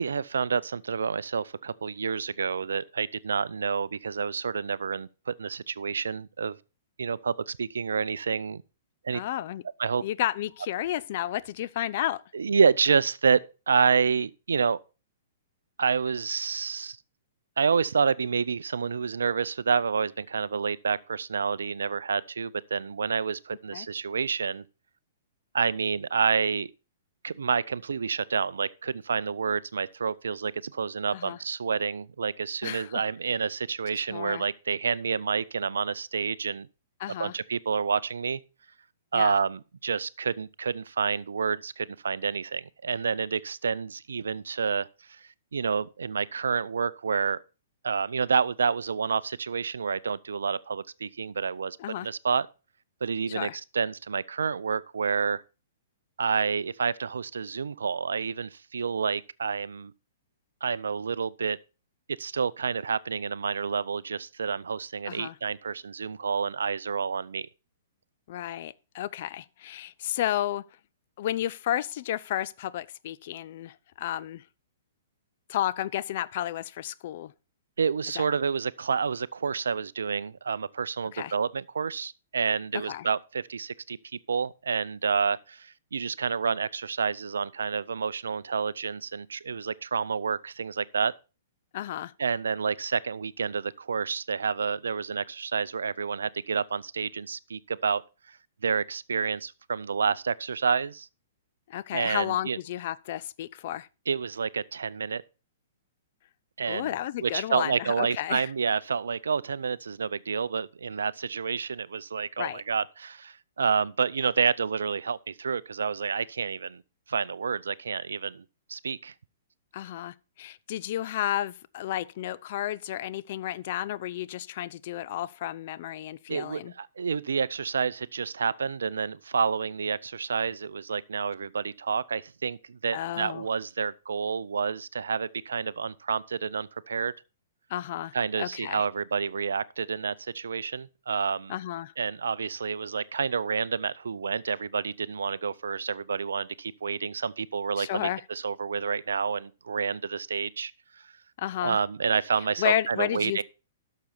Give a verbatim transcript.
have found out something about myself a couple years ago that I did not know because I was sort of never in, put in the situation of, you know, public speaking or anything. Any Oh, and my whole you got me curious now. What did you find out? Yeah, just that I, you know, I was I always thought I'd be maybe someone who was nervous with that. I've always been kind of a laid back personality, never had to, but then when I was put in this Okay. situation, I mean, I c- my completely shut down, like couldn't find the words, my throat feels like it's closing up, I'm Uh-huh. sweating like as soon as I'm in a situation where Sure. like they hand me a mic and I'm on a stage and a Uh-huh. bunch of people are watching me. Yeah. Um, just couldn't couldn't find words, couldn't find anything. And then it extends even to, you know, in my current work where, um, you know, that was that was a one-off situation where I don't do a lot of public speaking, but I was put in Uh-huh. a spot. But it even Sure. extends to my current work where I if I have to host a Zoom call, I even feel like I'm I'm a little bit it's still kind of happening at a minor level, just that I'm hosting an eight, Uh-huh. nine person Zoom call and eyes are all on me. Right. Okay. So when you first did your first public speaking um talk, I'm guessing that probably was for school. It was Is that sort of it was a cla it was a course I was doing, um, a personal okay? development course, and it was Okay. about fifty, sixty people, and, uh, you just kinda run exercises on kind of emotional intelligence, and tr it was like trauma work, things like that. Uh-huh. And then, like, second weekend of the course, they have a there was an exercise where everyone had to get up on stage and speak about their experience from the last exercise, Okay. How and long it did you have to speak for? it was like a ten minute, Oh, and that was a which good felt one. like a Okay. lifetime. Yeah, it felt like, "Oh, ten minutes is no big deal," but in that situation, it was like, "Oh my Right. god." Um, but, you know, they had to literally help me through it because I was like, "I can't even find the words, I can't even speak." Uh-huh. Did you have, like, note cards or anything written down, or were you just trying to do it all from memory and It would feeling? uh, it the exercise had just happened, and then following the exercise, it was like, "Now everybody talk." I think that that Oh, was their goal, was to have it be kind of unprompted and unprepared. uh-huh. Kinda see how Okay. everybody reacted in that situation, um, Uh-huh. and obviously, it was, like, kinda random at who went. Everybody didn't wanna go first, everybody wanted to keep waiting. Some people were like, "Let me Sure. get this over with right now," and ran to the stage, Uh-huh. um, and I found myself Where kinda where did you waiting.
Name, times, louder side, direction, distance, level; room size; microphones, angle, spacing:
voice 1, 0.0-6.6 7.0-8.6 9.0-9.2 9.8-10.0 12.3-13.4 13.7-14.8 15.8-17.0 17.6-24.6 25.5-26.7 27.2-36.7 37.2-38.4 39.1-47.4 47.8-51.8 52.0-52.5 53.0-55.4 56.2-59.9 60.6-61.6 62.2-67.5 77.8-84.0 84.3-91.1 92.2-98.0 98.6-101.1 101.9-102.6 104.1-105.2 106.6-106.9 107.2-116.8 117.1-118.4 118.7-119.1 126.3-137.1 138.1-141.6 142.0-150.7 151.0-151.1 151.6-153.4, right 6 dB, 80° right, 0.5 m, -29 dB
voice 2, 9.1-9.6 10.0-12.2 23.7-23.9 31.1-31.4 32.6-33.0 34.0-34.4 37.0-37.4 39.1-39.3 51.8-52.1 53.3-53.6 65.1-65.3 68.3-70.6 71.2-74.4 75.5-77.3 78.2-78.3 81.1-81.3 82.7-83.1 91.7-92.1 101.7-103.9 106.7-108.5 112.4-112.6 119.7-126.7 132.9-133.4 137.7-138.8 141.5-141.9 147.8-148.2 151.4-151.8 152.6-153.4, left 12 dB, 55° left, 0.5 m, -32 dB
11.5 x 6.6 x 4.3 m
hypercardioid pair, 120°, 0 cm